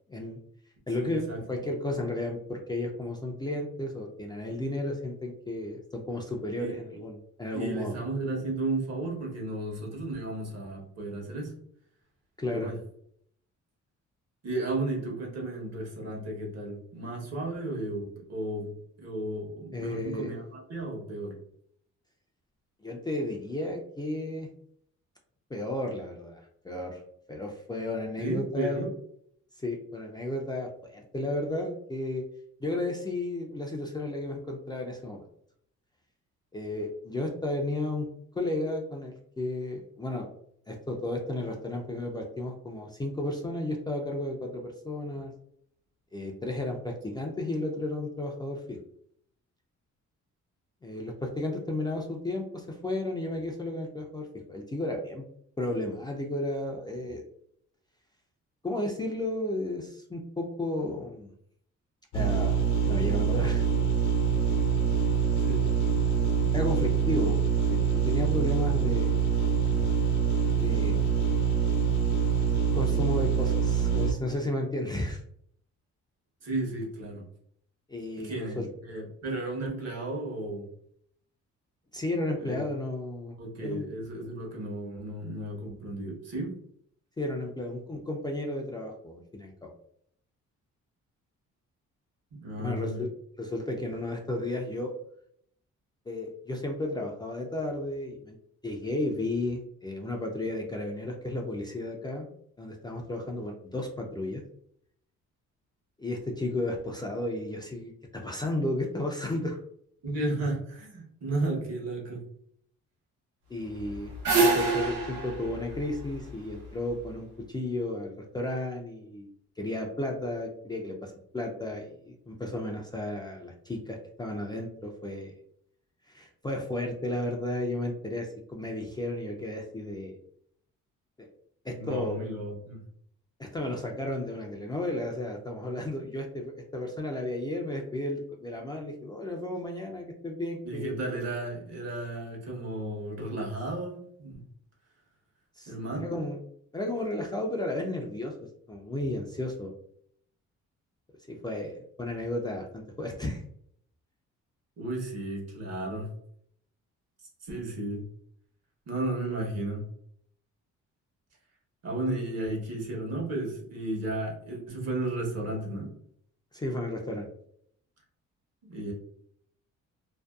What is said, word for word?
en, en lo que es cualquier cosa en realidad, porque ellos como son clientes o tienen el dinero, sienten que son como superiores en algún, en Y algún le modo. estamos haciendo un favor porque nosotros no íbamos a poder hacer eso. Pero bueno. Claro. Y, ah, bueno, y tú cuéntame en el restaurante, ¿qué tal? ¿Más suave o, o, o mejor que comida Eh, rápida o peor? yo te diría que peor, la verdad, peor. Pero fue una ¿Sí? anécdota, ¿Peor? sí, una anécdota fuerte, la verdad, que yo agradecí la situación en la que me encontraba en ese momento. Eh, yo estaba, tenía un colega con el que, bueno, esto, todo esto en el restaurante primero partimos como cinco personas, yo estaba a cargo de cuatro personas, eh, tres eran practicantes y el otro era un trabajador fijo. Eh, los practicantes terminaban su tiempo, se fueron y yo me quedé solo con el trabajador fijo. El chico era bien problemático, era, eh, ¿cómo decirlo? Es un poco... ah, no me llega la palabra. Era conflictivo, eh, tenía problemas de, de consumo de cosas. Es- No sé si me entiendes. Sí, sí, claro. ¿Y Y quién? result- Eh, ¿pero era un empleado o, sí, era un eh, empleado, no, o qué? era un, Eso, eso es lo que no, no, no he comprendido. ¿Sí? sí, era un empleado, un, un compañero de trabajo, al fin y al cabo. Ah, Bueno, vale. resu- resulta que en uno de estos días yo, eh, yo siempre trabajaba de tarde y me- llegué y vi eh, una patrulla de carabineros, que es la policía de acá, donde estábamos trabajando, bueno, dos patrullas. Y este chico iba esposado y yo así, ¿qué está pasando? ¿Qué está pasando? No, qué loco. Y resulta que el chico tuvo una crisis y entró con un cuchillo al restaurante y quería plata, quería que le pasen plata y empezó a amenazar a las chicas que estaban adentro. Fue, fue fuerte, la verdad. Yo me enteré así, me dijeron y yo quedé así de, de- No, muy esto, loco. esto me lo sacaron de una telenovela, o sea, estamos hablando, yo este, esta persona la vi ayer, me despedí del- de la mano, le dije, oh, nos vemos mañana, que estés bien, ¿Y qué que tal? ¿Era, era como relajado, el era man? como, era como relajado, pero a la vez nervioso, así como muy ansioso. Pero sí, fue, fue una anécdota bastante fuerte. Uy, sí, claro. Sí, sí. No, no me imagino. Ah, bueno, ¿y ahí qué hicieron? No, pues, y ya, eso fue en el restaurante, ¿no? Sí, fue en el restaurante. Y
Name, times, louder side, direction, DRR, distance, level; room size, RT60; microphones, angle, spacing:
voice 1, 0.1-0.4 0.9-1.2 1.5-7.9 12.4-12.7 19.7-20.3 22.8-24.5 25.5-26.4 26.6-27.0 27.3-28.8 29.6-32.2 32.6-35.3 36.5-38.1 38.3-40.3 40.7-45.3 46.1-48.8 50.8-55.2 55.6-57.2 58.6-61.3 62.1-62.6 62.8-63.7 66.5-67.3 67.7-69.1 70.5-71.1 72.7-75.2 77.9-78.7 81.9-83.9 87.2-89.7 92.6-93.1 93.4-94.9 96.1-98.4 98.6-102.2 102.6-104.4 106.0-109.6 113.5-114.1 114.4-119.3 119.6-125.4 126.1-130.2 131.2-131.3 131.6-132.2 133.4-141.0 145.6-145.7 146.0-146.4 146.7-148.3 148.7-149.7 151.3-153.4 166.5-167.3, left 1 dB, 15° left, 0 dB, 0.4 m, -33 dB
voice 2, 1.0-1.4 6.6-7.0 7.5-11.6 12.5-12.7 14.4-18.7 19.0-21.3 28.2-28.9 65.4-65.7 76.4-77.2 78.2-80.7 82.4-82.6 83.4-86.5 92.3-93.0 110.0-112.3 131.7-132.8 140.6-144.4 145.7-146.1 154.8-156.1 157.5-158.0 158.9-159.9 161.8-165.9 168.6-168.9, right 2 dB, 60° right, -1 dB, 1.0 m, -34 dB
sound 1, 62.1-74.1, right 7 dB, 75° left, 0.7 m, -25 dB
sound 2, 113.8-116.9, right 3 dB, 85° right, 0.9 m, -27 dB
2.6 x 2.2 x 2.3 m, 0.67 s
cardioid pair, 90°, 30 cm